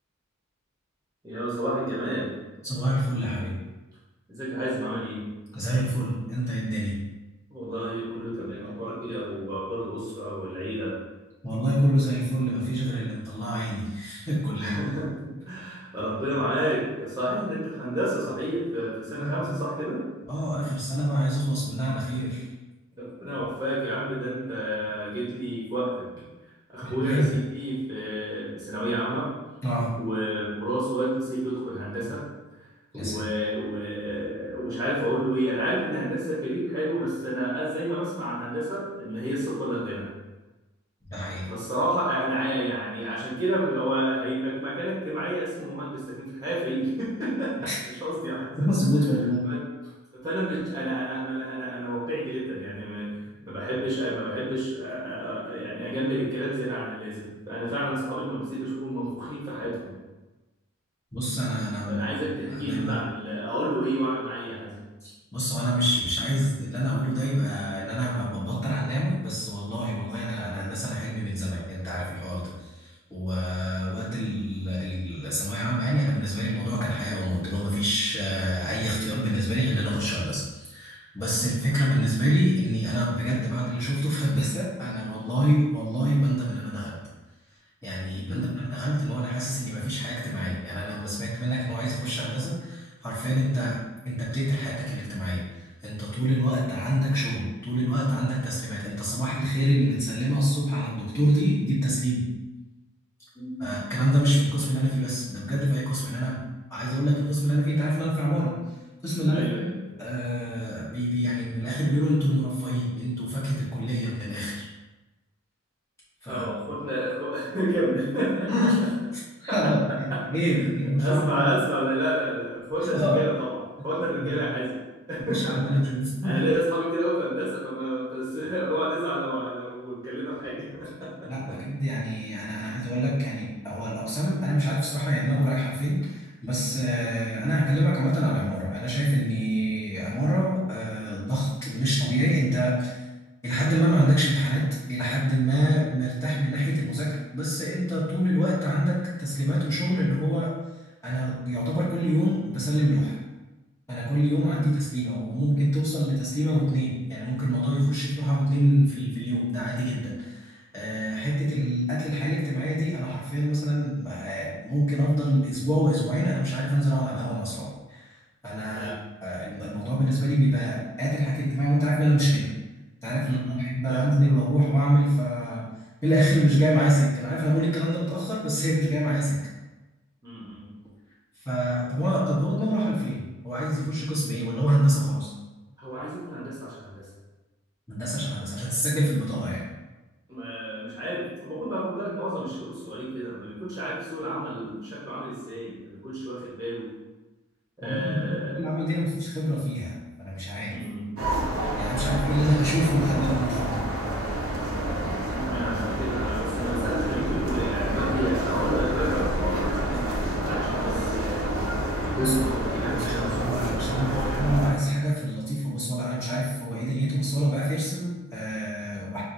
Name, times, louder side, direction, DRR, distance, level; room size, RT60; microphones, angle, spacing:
voice 1, 1.2-2.3 4.3-5.3 7.5-11.0 14.6-20.1 23.0-26.0 26.7-29.4 30.0-32.3 32.9-40.1 41.4-48.5 49.4-49.6 50.1-59.9 61.9-64.8 81.3-81.5 88.1-88.6 103.3-103.8 109.3-109.7 116.3-118.5 119.5-119.8 120.1-120.2 120.5-124.8 125.1-131.6 132.5-132.7 154.5-154.7 168.7-169.0 173.2-173.6 173.9-174.4 180.2-180.7 185.8-187.1 190.3-196.9 197.8-198.9 200.7-201.2 205.3-211.5 211.9-214.5, right 1 dB, 15° right, -9 dB, 0.9 m, -30 dB
voice 2, 2.6-3.5 5.5-7.0 11.4-14.7 19.2-19.5 20.3-22.5 26.8-27.3 29.6-29.9 32.9-33.2 41.1-41.4 47.6-47.8 48.6-49.5 61.1-63.0 65.0-87.0 87.8-93.8 94.0-102.2 103.6-106.4 106.7-108.6 109.0-114.7 116.2-116.5 118.5-118.8 119.4-121.7 122.9-123.2 124.1-124.4 125.3-126.4 131.3-143.0 143.4-150.5 151.0-153.1 153.9-168.1 168.4-168.9 169.2-172.5 173.0-175.7 176.0-179.4 181.4-185.3 187.9-189.6 197.8-198.2 198.5-200.8 201.8-203.9 212.1-212.3 212.8-213.0 213.4-219.2, equal, 15° left, -9 dB, 0.9 m, -26 dB
sound 1, 201.2-214.7, right 1 dB, 80° right, 0.7 m, -28 dB
4.6 x 2.5 x 2.6 m, 1.1 s
head